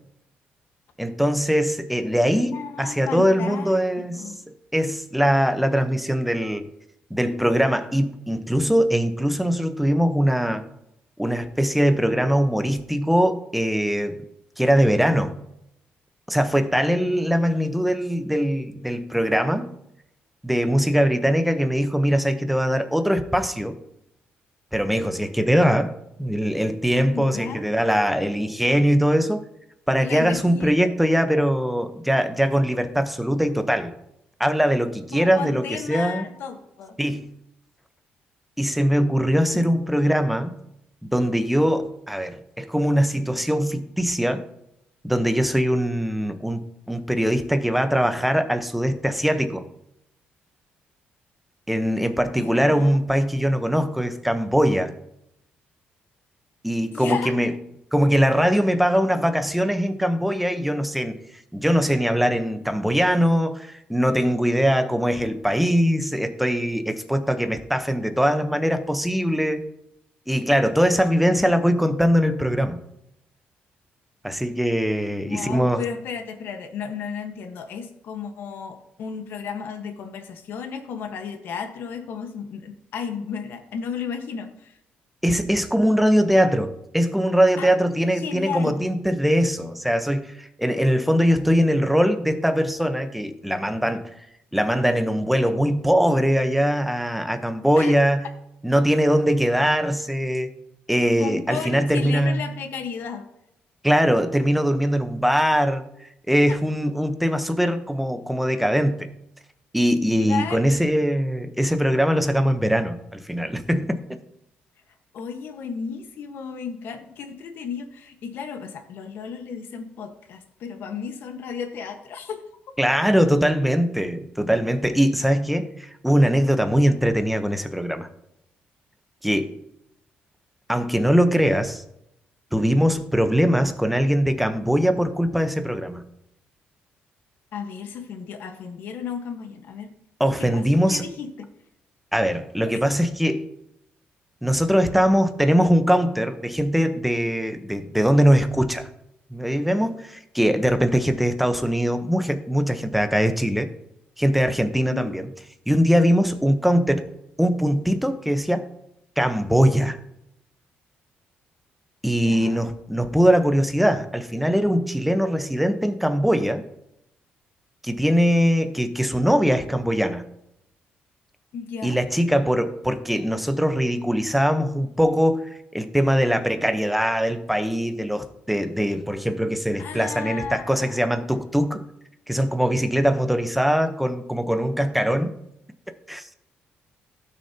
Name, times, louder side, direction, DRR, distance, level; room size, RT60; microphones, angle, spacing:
voice 1, 1.0-6.7 7.1-10.6 11.2-14.3 14.6-15.4 16.3-19.7 20.4-23.8 24.7-25.9 26.2-29.4 29.9-33.9 34.4-36.3 37.0-37.3 38.6-40.5 41.0-44.5 45.0-49.6 51.7-54.9 56.6-57.5 57.9-61.2 61.5-69.6 70.3-72.8 74.2-75.8 85.2-94.1 94.5-98.2 98.6-100.5 100.9-102.4 103.8-105.8 106.3-109.1 109.7-114.0 122.8-128.1 129.2-129.5 130.7-131.8 132.5-136.0 140.2-141.0 142.1-143.5 144.4-148.9 149.3-153.7 154.2-155.2 155.7-157.1 157.4-158.7 159.2-160.0 162.0-166.6 167.8-170.2 171.8-181.8 182.3-185.3 186.1-186.3, equal, ahead, 8 dB, 0.8 m, -21 dB
voice 2, 2.5-4.4 27.1-27.6 30.0-30.9 35.1-37.0 39.5-39.6 52.4-53.0 56.9-57.3 75.2-84.8 87.6-87.7 88.2-88.8 97.8-97.9 101.2-103.3 110.2-110.8 115.1-122.4 137.5-139.9 140.4-141.5 154.9-155.1 162.2-162.6 171.5-172.0 179.8-180.9, left 6 dB, 70° left, 6 dB, 1.3 m, -34 dB
16.0 x 6.6 x 2.8 m, 0.80 s
cardioid pair, 120°, 4 cm